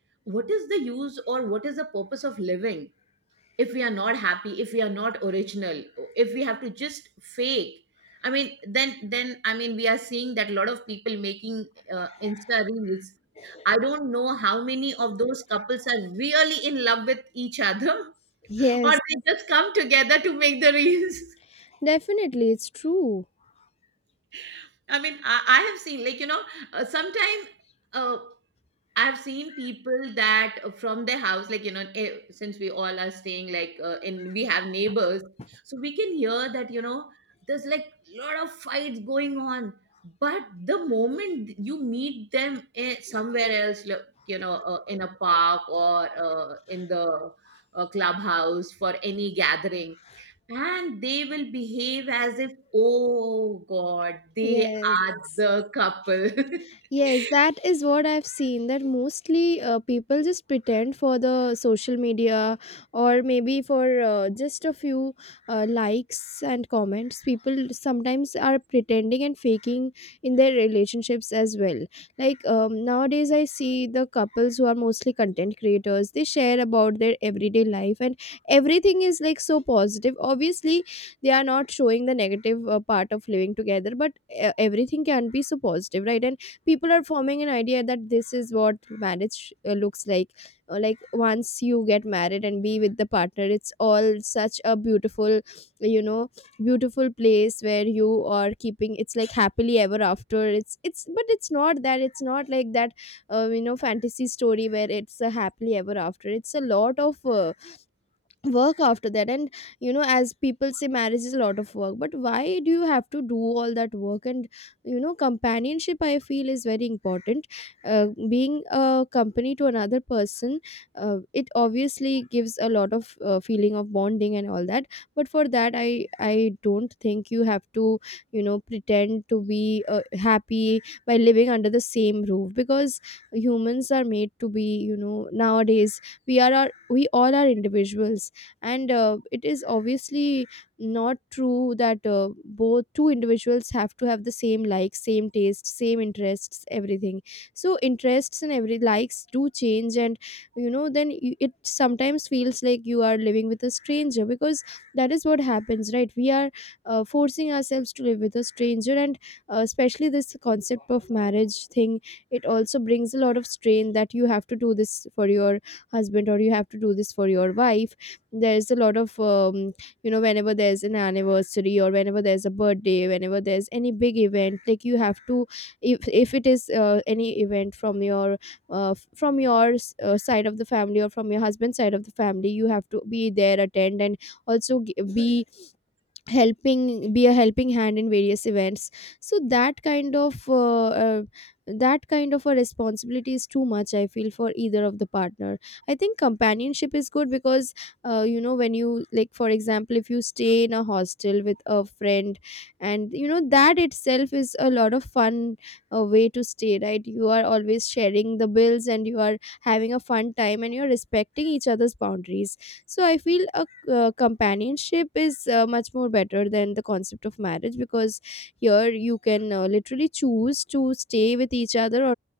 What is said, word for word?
What is the use or what is the purpose of living if we are not happy, if we are not original, if we have to just fake? I mean, then then I mean, we are seeing that a lot of people making uh, Insta reels. I don't know how many of those couples are really in love with each other, or Yes, they just come together to make the reels. definitely, it's true. I mean, i, I have seen, like, you know uh, sometime, uh, I've seen people that uh, from their house, like, you know, eh, since we all are staying like uh, in, we have neighbors, so we can hear that, you know, there's like a lot of fights going on. But the moment you meet them eh, somewhere else, like, you know, uh, in a park or uh, in the uh, clubhouse for any gathering, and they will behave as if, oh God, they are Yes. the couple. Yes, that is what I've seen. That mostly uh, people just pretend for the social media, or maybe for uh, just a few uh, likes and comments. People sometimes are pretending and faking in their relationships as well. Like um, nowadays, I see the couples who are mostly content creators. They share about their everyday life, and everything is like so positive. Obviously, they are not showing the negative uh, part of living together, but uh, everything can be so positive, right? And people are forming an idea that this is what marriage uh, looks like. Uh, like once you get married and be with the partner, it's all such a beautiful, you know, beautiful place where you are keeping, it's like happily ever after. It's it's but it's not that. It's not like that uh, you know, fantasy story where it's a happily ever after. It's a lot of uh, work after that. And you know, as people say, marriage is a lot of work, but why do you have to do all that work? And you know, companionship, I feel, is very important. Uh, being a company to another person, uh, it obviously gives a lot of uh, feeling of bonding and all that. But for that, i i don't think you have to, you know, pretend to be uh, happy by living under the same roof, because humans are made to be, you know, nowadays we are, are we all are individuals. And uh, it is obviously not true that uh, both two individuals have to have the same likes, same taste, same interests, everything. So interests and every likes do change, and you know, then you, it sometimes feels like you are living with a stranger, because that is what happens, right? We are uh, forcing ourselves to live with a stranger. And uh, especially this concept of marriage thing, it also brings a lot of strain, that you have to do this for your husband, or you have to do this for your wife. There's a lot of um, you know, whenever there's an anniversary, or whenever there's a birthday, whenever there's any big event, like you have to, if if it is uh, any event from your uh, f- from your s- uh, side of the family, or from your husband's side of the family, you have to be there, attend, and also g- be helping, be a helping hand in various events. So that kind of uh, uh, that kind of a responsibility is too much, I feel, for either of the partner. I think companionship is good, because uh, you know, when you, like, for example, if you stay in a hostel with a friend, and you know, that itself is a lot of fun uh, way to stay, right? You are always sharing the bills, and you are having a fun time, and you're respecting each other's boundaries. So I feel a uh, companionship is uh, much more better than the concept of marriage, because here you can uh, literally choose to stay with each other, or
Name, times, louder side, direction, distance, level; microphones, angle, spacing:
voice 1, 0.3-2.9 3.6-7.0 7.3-7.8 8.2-13.1 13.4-18.1 18.6-21.3 24.3-27.5 27.9-28.3 29.0-35.3 35.7-37.1 37.5-39.7 40.2-47.3 47.7-56.7 57.0-57.4, right 3 dB, 80° right, 2.8 m, -26 dB
voice 2, 12.0-12.4 13.4-13.7 18.5-18.9 21.8-23.2 29.5-29.7 34.2-34.3 54.4-54.9 56.9-96.3 96.6-100.6 101.1-107.8 108.4-146.4 146.7-185.7 186.3-222.1, left 2 dB, 35° left, 1.1 m, -23 dB
head